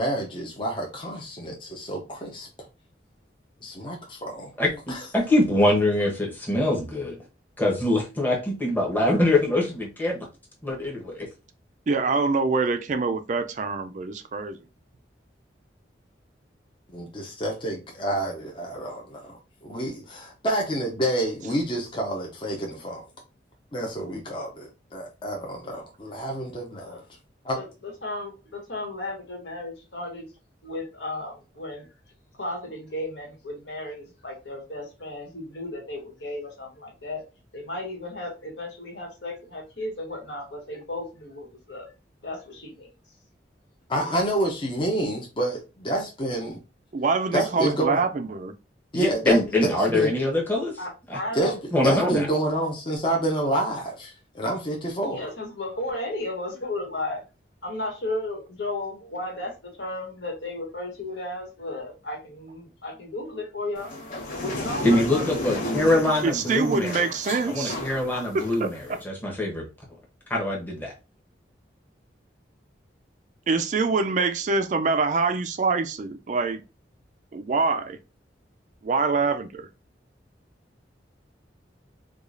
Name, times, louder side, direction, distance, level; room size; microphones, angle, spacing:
voice 1, 0.0-2.5 3.6-4.5 4.9-5.1 16.9-23.0 23.7-27.0 27.4-27.6 43.9-46.6 47.3-48.0 48.9-50.1 51.3-55.3, right 1 dB, 25° left, 0.6 m, -28 dB
voice 2, 4.6-7.2 7.6-10.3 10.6-11.2 48.9-50.8 51.1-51.2 51.7-52.3 64.8-67.0 67.5-69.7 70.3-70.9, left 1 dB, 10° left, 1.0 m, -24 dB
voice 3, 11.9-14.6 46.9-48.5 66.2-67.8 68.3-69.0 73.5-76.6 77.3-78.0 78.8-79.7, right 4 dB, 40° right, 0.3 m, -25 dB
voice 4, 27.5-30.3 30.6-31.9 32.4-37.2 37.5-41.9 42.2-42.9 50.8-51.6 55.1-57.2 57.6-63.9 64.3-65.3, left 1 dB, 75° left, 1.5 m, -34 dB
sound 1, 63.7-69.0, left 1 dB, 45° left, 1.1 m, -34 dB
4.8 x 2.3 x 2.5 m
head